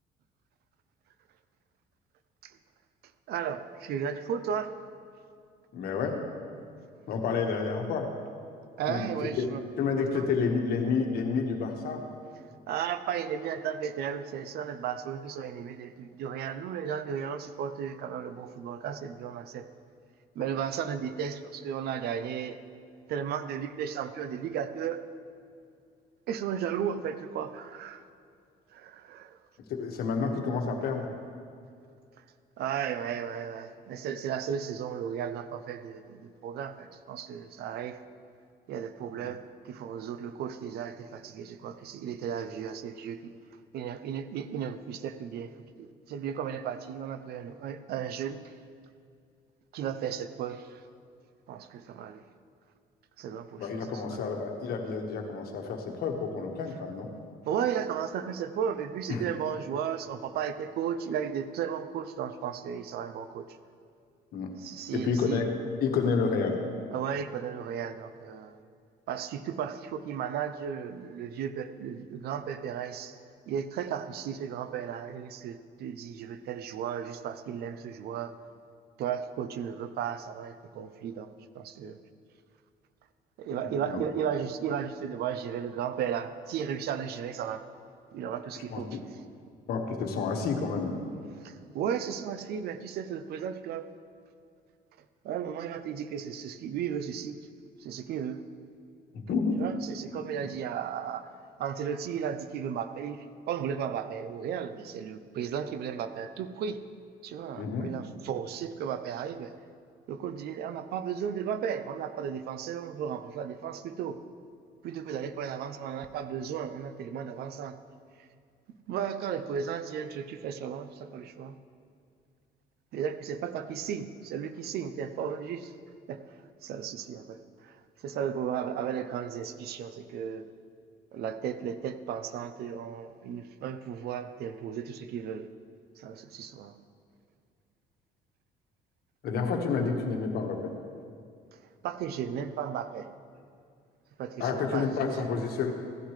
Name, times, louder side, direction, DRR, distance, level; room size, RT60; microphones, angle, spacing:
voice 1, 3.3-4.8 8.8-9.6 10.1-10.3 12.7-19.7 20.4-22.6 23.1-25.0 26.3-28.0 28.7-29.4 32.6-38.0 38.7-43.3 43.7-48.4 49.7-50.8 51.5-52.2 53.2-54.3 57.4-63.5 64.6-65.4 66.9-68.6 69.1-73.2 73.5-78.4 79.0-81.3 81.5-82.0 83.4-87.6 88.1-89.0 91.4-93.9 95.2-97.4 97.8-98.4 99.6-101.3 101.6-106.8 107.2-109.5 110.1-114.2 114.8-117.8 118.9-121.6 122.9-125.7 126.1-126.2 126.6-127.7 128.0-130.5 131.1-135.5 136.0-136.7 141.8-143.1 144.2-145.3, right 8 dB, 70° right, 11 dB, 0.6 m, -35 dB
voice 2, 5.7-6.2 7.1-8.1 8.9-9.1 9.4-9.5 9.8-12.1 29.7-31.1 39.2-39.3 53.6-57.1 59.1-59.2 64.3-64.5 64.9-65.5 65.8-66.6 83.9-84.0 88.7-89.0 89.7-91.0 99.1-99.6 107.6-107.9 139.2-140.7 144.4-145.7, left 5 dB, 65° left, 3 dB, 1.4 m, -29 dB
15.5 x 10.5 x 3.2 m, 2.3 s
cardioid pair, 110°, 17 cm